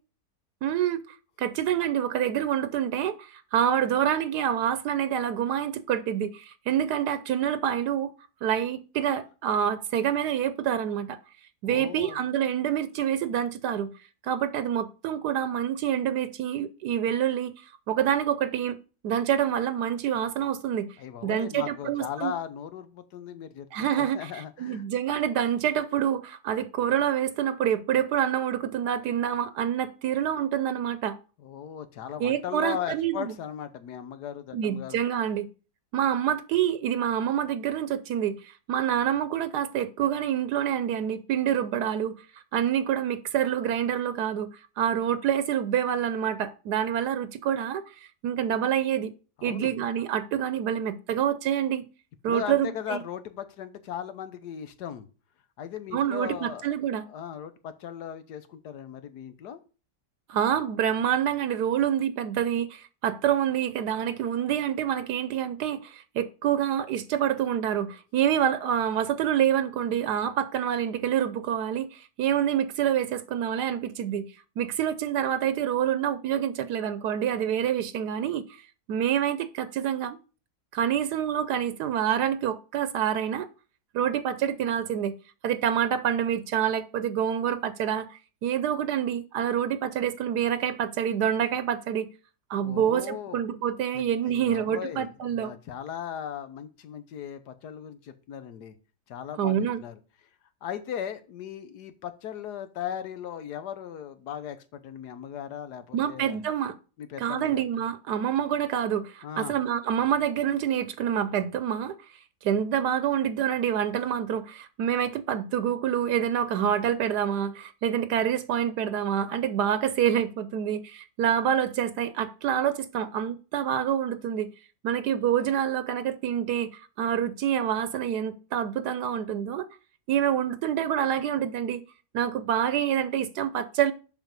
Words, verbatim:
హ్మ్. ఖచ్చితంగా అండి. ఒక దగ్గర వండుతుంటే ఆవిడ దూరానికి ఆ వాసననేది అలా గుమాయించి కొట్టిద్ది. ఎందుకంటే ఆ చున్నులపాయలు లైట్‌గా ఆహ్, సెగ మీద ఏపుతారనమాట. వేపి ఓహ్! అందులో ఎండుమిర్చి వేసి దంచుతారు. కాబట్టి అది మొత్తం కూడా మంచి ఎండుమిర్చి, ఈ వెల్లుల్లి ఒకదానికొకటి దంచడం వల్ల మంచి వాసన వస్తుంది. అయ్య బాబోయ్! మాకు దంచేటప్పుడు చాలా వస్తుంది. నోరూరిపోతుంది మీరు చెప్తుంటే. నిజంగా అండి. దంచేటప్పుడు అది కూరలో వేస్తున్నప్పుడు ఎప్పుడెప్పుడు అన్నం ఉడుకుతుందా? తిందామా? అన్న తీరులో ఉంటుందనమాట. ఓహ్! చాలా ఏ కూర వంటల్లో అక్కర్లేదు. ఎక్స్‌పర్ట్స్ అనమాట మీ అమ్మగారు, దద్దమ్మ గారు. నిజంగా అండి. మా అమ్మకి ఇది మా అమ్మమ్మ దగ్గర నుంచొచ్చింది. మా నానమ్మ కూడా కాస్త ఎక్కువగానే ఇంట్లోనే అండి అన్ని పిండి రుబ్బడాలు, అన్నీ కూడా మిక్సర్‌లు, గ్రైండర్‌లు కాదు. ఆ రోట్లో ఏసి రుబ్బేవాళ్ళనమాట. దానివల్ల రుచి కూడా ఇంకా డబల్ అయ్యేది. అవును. ఇడ్లీ గాని, అట్టు గాని భలే మెత్తగా వచ్చాయండి. ఇప్పుడు రోట్లో అంతే కదా! రుబ్బితే. రోటి పచ్చడంటే చాలా మందికి ఇష్టం. అయితే మీ అవును. ఇంట్లో రోటి పచ్చళ్ళు కూడా. ఆ! రోటి పచ్చళ్ళు అవి చేసుకుంటారా మరి మీ ఇంట్లో? ఆ! బ్రహ్మాండంగా అండి. రోలుంది పెద్దది. పత్రం ఉంది. ఇక దానికి ఉంది అంటే మనకేంటి అంటే ఎక్కువగా ఇష్టపడుతూ ఉంటారు. ఏమి వల ఆహ్, వసతులు లేవనుకోండి, ఆ పక్కన వాళ్ళ ఇంటికెళ్ళి రుబ్బుకోవాలి. ఏముంది మిక్సీలో వేసేసుకుందాంలే అనిపిచ్చిద్ది. మిక్సీలొచ్చిన తర్వాత అయితే రోలున్నా ఉపయోగించట్లేదనుకోండి, అది వేరే విషయం గానీ, మేమైతే ఖచ్చితంగా కనీసంలో కనీసం వారానికి ఒక్కసారైనా రోటి పచ్చడి తినాల్సిందే. అది టమాటా పండు మిర్చా, లేకపోతే గోంగూర పచ్చడా, ఏదో ఒకటండి. అలా రోటి పచ్చడేసుకొని బీరకాయ పచ్చడి, దొండకాయ పచ్చడి, అబ్బో! ఓహ్! చెప్పుకుంటూ పోతే ఎన్ని అయ్య రోటి బాబోయ్! బ పచ్చళ్ళో. చాలా మంచి మంచి పచ్చళ్ళ గురించి చెప్తున్నారండి. చాలా బా అవును. చెప్తున్నారు. అయితే మీ ఈ పచ్చళ్ళు తయారీలో ఎవరు బాగా ఎక్స్‌పర్ట్ అండి? మీ అమ్మగారా? మా లేపోతే పెద్దమ్మ. మీ పెద్దమ్మ కాదండి. గారా? మా అమ్మమ్మ కూడా కాదు. ఆ! అసలు మా అమ్మమ్మ దగ్గర నుంచి నేర్చుకున్న మా పెద్దమ్మ ఎంత బాగా వండిద్దోనండి వంటలు మాత్రం. మేమైతే పద్దుగూకులు ఏదైనా ఒక హోటల్ పెడదామా? లేదంటే కర్రీస్ పాయింట్ పెడదామా? అంటే బాగా సేల్ అయిపోతుంది. లాభాలొచ్చేస్తాయి. అట్లా ఆలోచిస్తాం. అంత బాగా వండుతుంది. మనకి భోజనాల్లో కనుక తింటే ఆ రుచి, ఆ వాసన ఎంత అద్భుతంగా ఉంటుందో, ఈమె వండుతుంటే కూడా అలాగే ఉండిద్దండి. నాకు బాగా ఏదంటే ఇష్టం పచ్చళ్ళు.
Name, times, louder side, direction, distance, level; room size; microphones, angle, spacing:
voice 1, 0.6-8.1 8.4-11.2 11.6-13.9 14.2-18.8 19.0-20.9 21.2-22.3 23.7-31.2 32.2-33.3 34.5-35.5 35.9-42.1 42.5-44.5 44.8-49.1 49.4-51.8 52.2-53.0 55.9-57.0 60.3-74.3 74.6-78.6 78.9-80.2 80.7-83.5 83.9-85.1 85.4-92.1 92.5-95.5 99.4-99.8 105.9-106.8 107.2-111.9 112.4-124.5 124.8-129.7 130.1-131.8 132.1-133.9, right 9 dB, 85° right, 1.2 m, -27 dB
voice 2, 11.7-12.2 21.0-24.8 31.4-35.0 49.4-49.7 52.3-55.1 55.6-56.7 57.1-59.6 92.6-93.4 93.9-98.7 99.1-100.0 100.6-106.4 107.0-107.6 109.2-109.5, left 9 dB, 90° left, 1.5 m, -37 dB
7.2 x 5.7 x 5.3 m
omnidirectional pair, 1.7 m